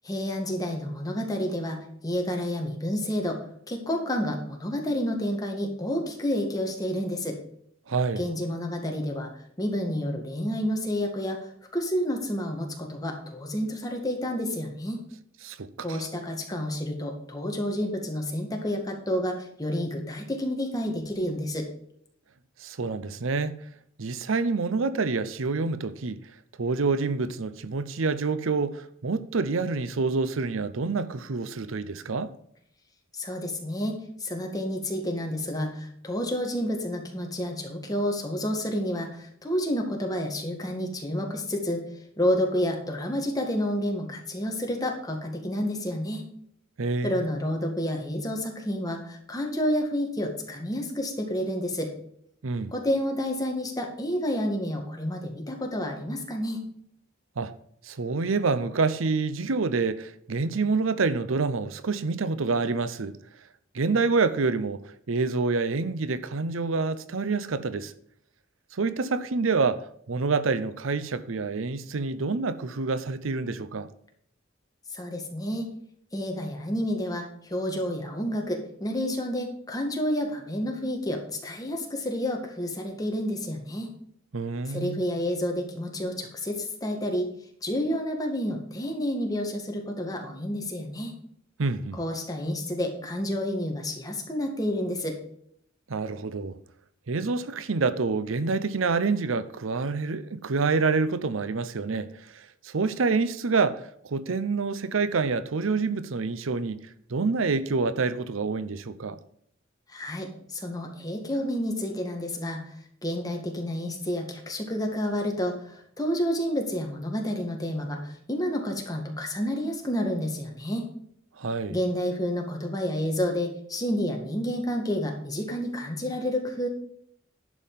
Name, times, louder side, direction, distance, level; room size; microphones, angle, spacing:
voice 1, 0.0-3.4 3.7-7.4 8.2-9.3 9.6-11.4 11.7-15.0 15.8-21.7 33.1-41.8 42.2-46.3 47.0-51.9 52.7-56.6 74.9-75.7 76.1-77.2 77.5-83.9 84.7-87.3 87.6-91.1 91.9-95.2 109.9-112.6 113.0-120.9 121.7-126.7, equal, 20° left, 1.9 m, -29 dB
voice 2, 7.9-8.2 15.4-16.1 22.6-23.5 24.0-26.2 26.6-32.3 46.8-47.2 52.4-52.7 57.4-57.5 57.8-63.2 63.7-67.9 68.7-73.9 84.3-85.0 91.6-92.0 95.9-96.6 97.1-106.8 107.1-109.2 121.4-121.8, right 4 dB, 80° right, 0.7 m, -27 dB
11.0 x 5.5 x 5.6 m
head